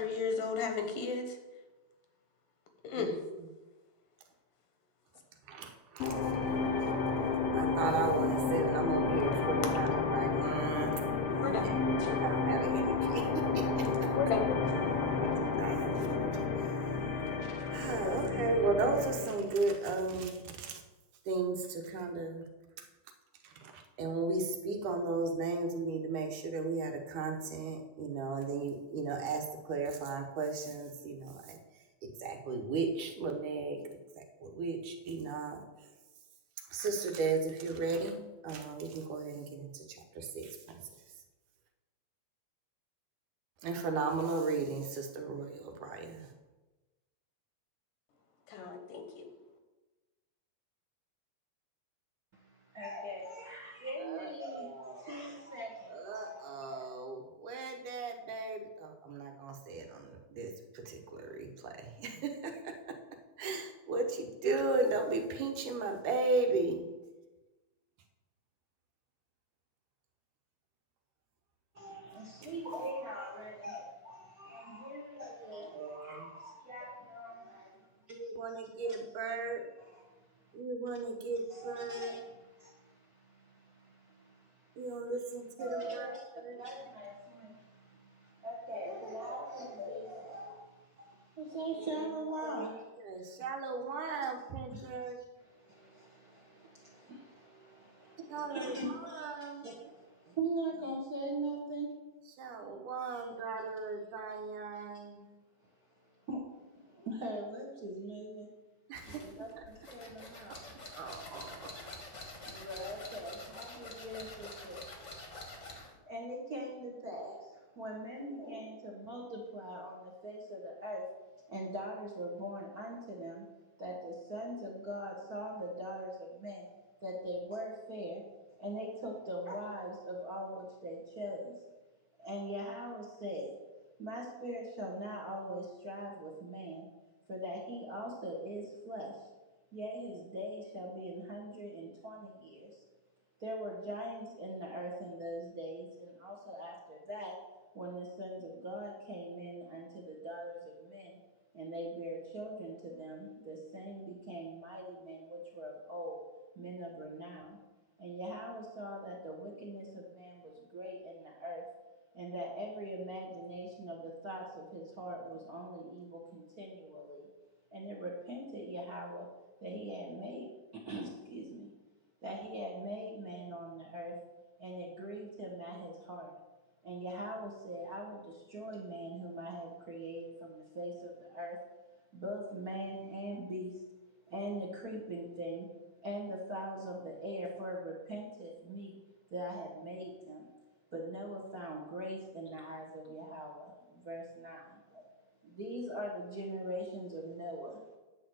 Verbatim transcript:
years old having kids. Mm. I thought I was seven. I'm over here freaking out. Like, mm, we're not having any kids. Okay. Okay, well, those are some good um things to kind of, and when we speak on those names, we need to make sure that we have the content, you know, and then you, you know, ask the clarifying questions, you know, like exactly which Lamech, exactly which Enoch. Sister Des, if you're ready, uh, we can go ahead and get into chapter six, Princess. And phenomenal reading, Sister Royal O'Brien. Colin, thank you. Okay. Give me two seconds. Uh-oh. Where that baby? Oh, I'm not going to say it on this particular replay. What you doing? Don't be pinching my baby. Sweet data already. And here is strapped on my... You want to get bird? You want to get bird? You don't listen to the bird? Okay, so now it's this. It's a shallow wine. Shallow wine, Princess. Shallow wine. I'm not gonna say nothing. Shallow wine, daughter of Zion. Her lips is moving. And it came to pass, when men began to multiply on the face of the earth, and daughters were born unto them, that the sons of God saw the daughters of men, that they were fair, and they took them wives of all which they chose. And Yahweh said, My spirit shall not always strive with man, for that he also is flesh. Yea, his days shall be an hundred and twenty years. There were giants in the earth in those days, and also after that, when the sons of God came in unto the daughters of men, and they bare children to them, the same became mighty men which were of old, men of renown. And Yahweh saw that the wickedness of man was great in the earth, and that every imagination of the thoughts of his heart was only evil continually. And it repented Yahweh that he had made, excuse me, that he had made man on the earth, and it grieved him at his heart. And Yahweh said, I will destroy man whom I have created from the face of the earth, both man and beast, and the creeping thing, and the fowls of the air, for it repenteth me that I have made them. But Noah found grace in the eyes of Yahweh. Verse nine. These are the generations of Noah.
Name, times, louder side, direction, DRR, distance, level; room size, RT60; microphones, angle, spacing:
voice 1, 0.0-1.4 2.8-3.2 9.6-9.7 11.4-12.2 14.1-14.8 18.0-18.4 48.5-49.3, left 5 dB, 85° left, 6 dB, 2.7 m, -35 dB
voice 2, 5.5-6.2 7.5-11.8 12.2-14.1 15.2-16.5 17.7-20.8 21.3-22.4 23.4-31.6 32.0-33.8 34.2-35.6 36.7-40.8 43.6-46.3 54.0-55.1 55.9-62.8 63.4-66.9 75.7-76.3 78.2-79.6 80.5-82.1 84.8-86.2 86.4-86.6 92.0-92.1 92.4-92.7 93.1-95.2 98.3-99.7 102.4-105.2 108.9-109.4 111.0-111.7, right 3 dB, 80° right, 4 dB, 2.5 m, -36 dB
sound 1, 6.0-19.3, left 4 dB, 65° left, 1.6 m, -31 dB
voice 3, 52.3-56.9 71.7-79.0 79.8-81.0 81.5-85.0 85.6-92.9 93.2-93.5 94.7-101.9 103.1-103.2 104.7-105.0 105.7-108.5 109.1-110.7 112.4-114.8 116.0-121.1 121.5-123.4 123.8-126.7 127.0-128.2 128.6-131.6 132.2-133.6 134.0-136.9 137.3-139.3 139.7-142.8 143.4-147.4 147.7-151.2 151.5-156.2 156.5-157.6 158.0-161.6 162.1-167.3 167.7-169.3 169.6-171.7 172.2-174.2 174.6-176.3 176.8-181.6 182.1-183.8 184.3-185.7 186.0-189.0 189.3-190.5 190.9-195.0 195.4-197.8, right 1 dB, 45° right, -2 dB, 1.2 m, -42 dB
sound 2, 108.9-115.9, left 2 dB, 35° left, 1.2 m, -48 dB
9.5 x 4.5 x 7.6 m, 1.1 s
omnidirectional pair, 3.6 m